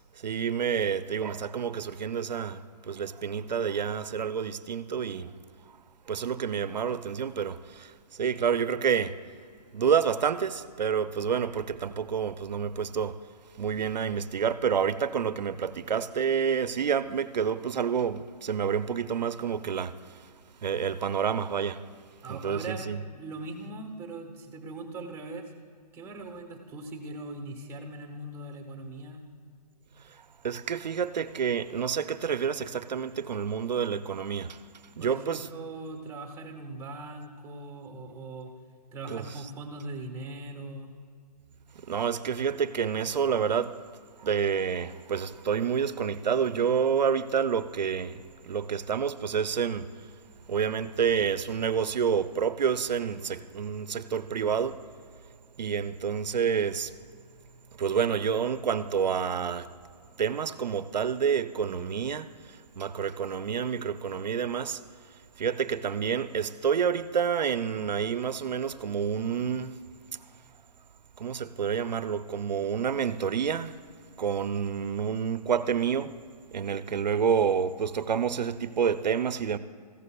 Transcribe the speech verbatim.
Sí, me, te digo, me está como que surgiendo esa, pues la espinita de ya hacer algo distinto y pues eso es lo que me llamaba la atención, pero sí, claro, yo creo que dudas bastantes, pero pues bueno, porque tampoco pues no me he puesto muy bien a investigar, pero ahorita con lo que me platicaste, sí, ya me quedó pues algo, se me abrió un poquito más como que la, el, el panorama, vaya. Entonces sí, sí. Lo mismo, pero si te pregunto al revés, ¿qué me recomiendas tú si quiero iniciarme en el mundo de la economía? Es que fíjate que no sé a qué te refieres exactamente con el mundo de la economía. Por Yo pues, ejemplo, trabajar en un banco o, o trabajar con pues, fondos de dinero. no, es que fíjate que en eso la verdad, de, pues estoy muy desconectado. Yo ahorita lo que, lo que estamos pues es en, obviamente es un negocio propio, es en sec- un sector privado y entonces, pues bueno, yo en cuanto a temas como tal de economía, macroeconomía, microeconomía y demás, fíjate que también estoy ahorita en ahí más o menos como un, ¿cómo se podría llamarlo? Como una mentoría con un cuate mío en el que luego pues tocamos ese tipo de temas y de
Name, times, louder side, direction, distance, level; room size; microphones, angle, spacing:
voice 1, 0.2-5.3 6.1-9.2 9.7-13.2 13.6-20.3 20.6-21.8 22.3-23.0 30.1-34.6 35.0-35.5 39.1-39.4 41.7-43.8 44.2-49.9 50.5-54.8 55.6-56.9 57.8-59.7 60.2-64.8 65.4-69.7 71.2-73.7 74.2-76.1 76.5-79.6, right 7 dB, 90° right, 0.5 m, -28 dB
voice 2, 22.2-22.8 23.2-25.5 25.9-29.2 35.0-38.5 38.9-40.9, right 2 dB, 10° right, 1.1 m, -40 dB
15.0 x 13.5 x 2.3 m
hypercardioid pair, 150°, 21 cm